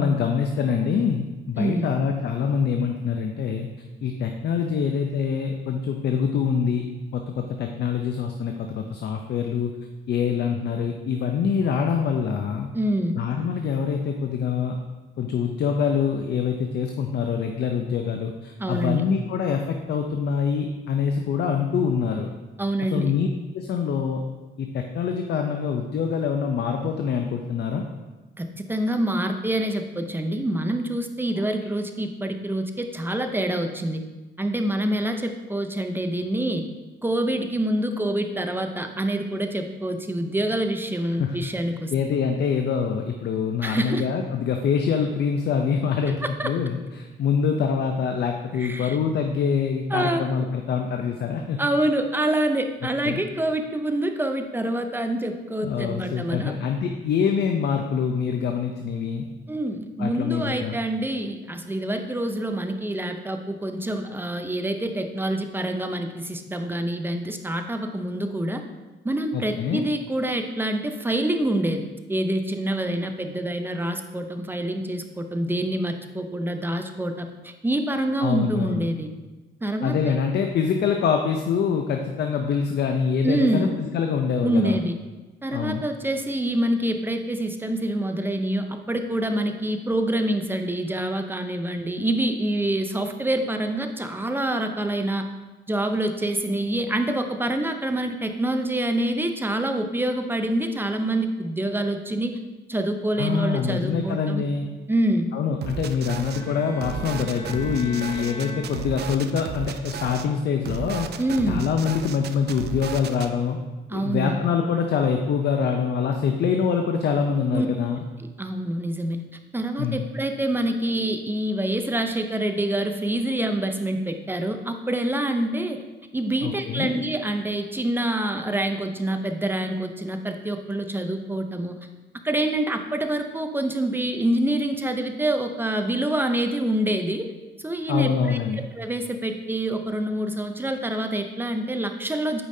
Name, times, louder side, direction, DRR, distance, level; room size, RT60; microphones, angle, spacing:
voice 1, 0.0-3.7 4.0-6.8 7.1-9.7 10.1-12.7 13.2-14.8 15.2-22.3 22.9-23.3 23.5-24.2 24.6-27.8 41.2-41.4 41.9-51.6 53.0-53.2 55.6-59.3 60.0-60.8 69.3-69.8 78.2-78.9 79.8-84.8 85.5-85.8 103.2-104.7 105.3-111.1 111.5-113.6 113.9-118.0 119.8-120.1 126.4-126.9 137.9-138.7, left 6 dB, 60° left, 4 dB, 0.5 m, -25 dB
voice 2, 1.6-1.9 12.7-13.2 18.6-19.1 22.6-23.1 28.4-34.0 34.4-36.6 37.0-41.9 43.6-44.1 46.4-46.5 48.6-49.0 49.9-50.2 51.6-56.6 59.5-68.6 69.0-79.1 79.6-80.2 83.2-83.7 84.4-85.0 85.4-95.2 95.7-102.4 102.7-104.4 104.9-105.3 111.2-111.6 113.9-114.3 117.5-117.7 118.2-119.2 119.5-125.8 126.1-131.8 132.2-137.3 137.6-138.4 138.7-142.4, right 1 dB, 10° right, 6 dB, 0.6 m, -26 dB
sound 1, 105.6-106.4 106.8-110.2 110.6-113.3, right 8 dB, 55° right, 0.5 m, -34 dB
Bowed string instrument, 106.3-109.4, equal, 15° left, 2.2 m, -38 dB
8.6 x 5.0 x 2.7 m, 1.2 s
cardioid pair, 90°, 20 cm